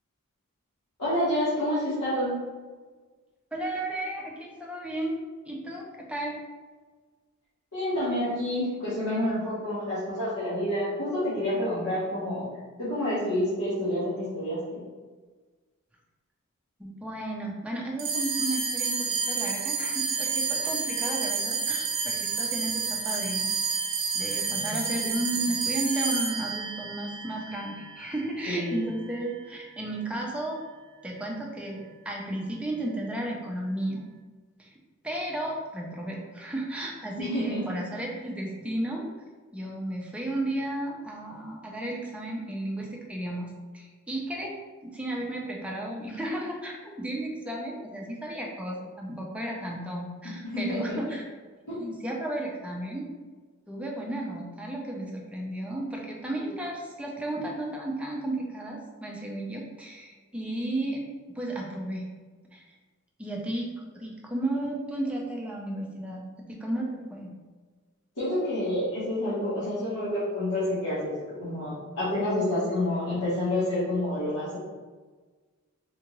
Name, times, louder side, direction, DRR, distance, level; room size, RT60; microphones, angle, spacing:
voice 1, 1.0-2.3 7.7-12.5 12.8-14.8 28.5-28.8 37.2-37.7 50.2-51.0 51.7-51.8 68.2-74.6, left 1 dB, 85° left, -12 dB, 1.2 m, -28 dB
voice 2, 3.5-5.2 5.4-6.4 16.8-23.5 24.1-30.6 31.0-34.0 34.6-34.7 35.0-39.1 39.5-44.5 44.8-51.2 51.8-53.1 53.7-61.0 61.3-62.1 62.5-62.6 63.2-67.3, right 1 dB, 5° right, -2 dB, 0.4 m, -33 dB
sound 1, 18.0-28.6, right 5 dB, 60° right, 0.5 m, -30 dB
3.6 x 2.4 x 3.0 m, 1.4 s
head